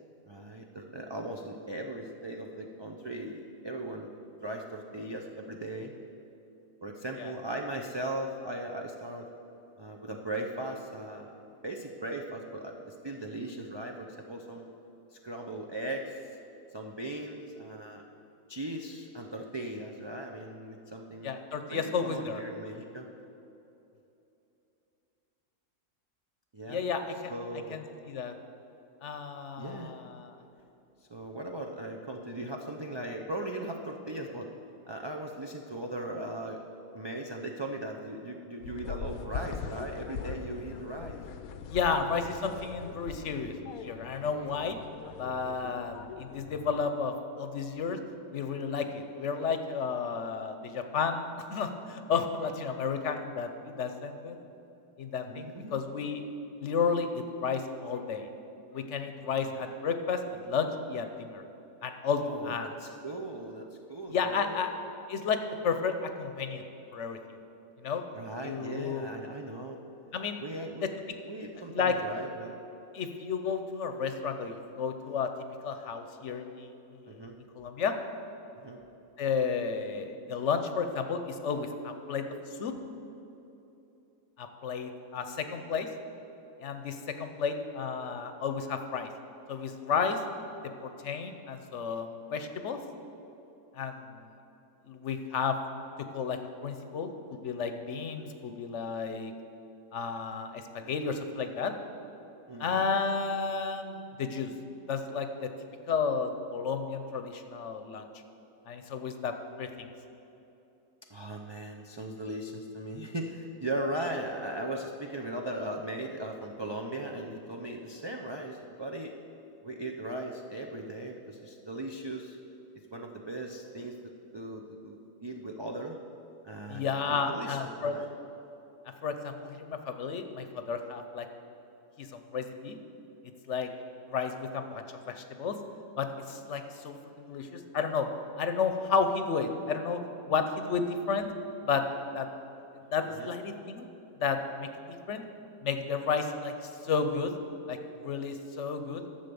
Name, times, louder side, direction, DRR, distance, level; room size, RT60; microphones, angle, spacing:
voice 1, 0.3-4.1 4.4-5.9 6.8-9.3 9.8-14.7 15.1-16.2 16.7-18.0 18.5-21.3 21.7-23.1 26.5-26.8 27.3-27.8 29.6-29.9 31.1-34.5 34.9-36.6 36.9-41.2 55.2-55.7 59.3-59.6 62.2-64.6 68.1-69.8 70.4-70.9 71.2-72.6 77.1-77.4 78.6-78.8 100.8-100.9 102.5-103.0 111.1-119.1 119.6-122.4 122.9-126.0 126.4-128.1 142.8-143.3, right 1 dB, 45° right, 0 dB, 0.3 m, -38 dB
voice 2, 21.2-22.4 26.7-27.3 27.7-27.8 28.1-28.3 29.0-30.3 41.7-43.5 43.8-44.8 45.2-48.0 48.3-54.4 55.0-56.2 56.6-58.3 58.7-61.4 61.8-62.7 64.1-64.7 65.1-65.4 65.6-66.6 66.9-67.2 67.8-68.0 68.4-69.1 70.1-70.4 71.7-71.9 72.9-75.3 75.6-76.7 77.5-77.9 79.2-82.3 82.6-82.8 84.4-85.9 86.6-89.1 89.5-90.2 90.8-92.8 93.7-94.0 94.9-95.6 96.0-99.3 99.9-101.7 102.6-104.5 104.9-105.5 105.9-108.0 108.7-109.9 126.7-128.0 129.0-131.3 132.0-132.8 133.5-133.7 134.1-135.6 136.0-138.1 138.4-140.0 140.3-141.3 141.7-141.8 142.1-142.3 142.9-143.9 144.2-145.2 145.6-146.5 146.8-147.3 147.7-149.0, left 5 dB, 60° left, 7 dB, 1.0 m, -32 dB
sound 1, 38.6-46.9, left 7 dB, 90° left, 1.1 m, -42 dB
11.5 x 7.0 x 6.9 m, 2.9 s
omnidirectional pair, 1.5 m